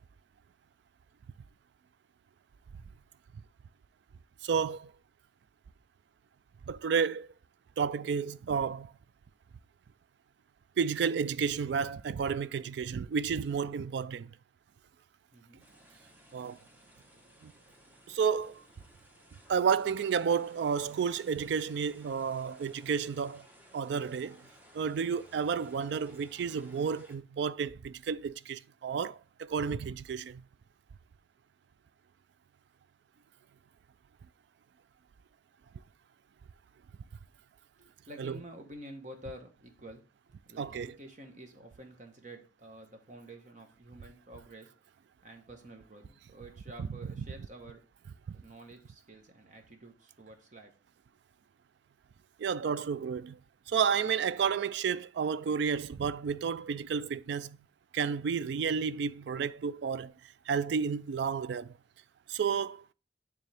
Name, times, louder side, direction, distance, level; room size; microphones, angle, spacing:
voice 1, 4.4-4.9 6.7-7.3 7.8-8.9 10.8-14.3 16.3-16.6 17.4-17.5 18.1-18.6 19.5-23.4 23.7-24.4 24.7-30.4 38.2-38.3 40.6-40.9 48.3-48.4 52.4-53.4 53.7-57.6 57.9-60.1 60.5-61.7 62.3-62.8, right 6 dB, 70° right, 0.3 m, -31 dB
voice 2, 15.3-15.6 17.2-17.3 37.8-44.7 45.2-47.8 48.3-50.7 53.9-54.0, right 1 dB, 40° right, 1.1 m, -50 dB
sound 1, 15.6-27.2, equal, 10° right, 1.0 m, -59 dB
9.0 x 3.6 x 3.4 m
head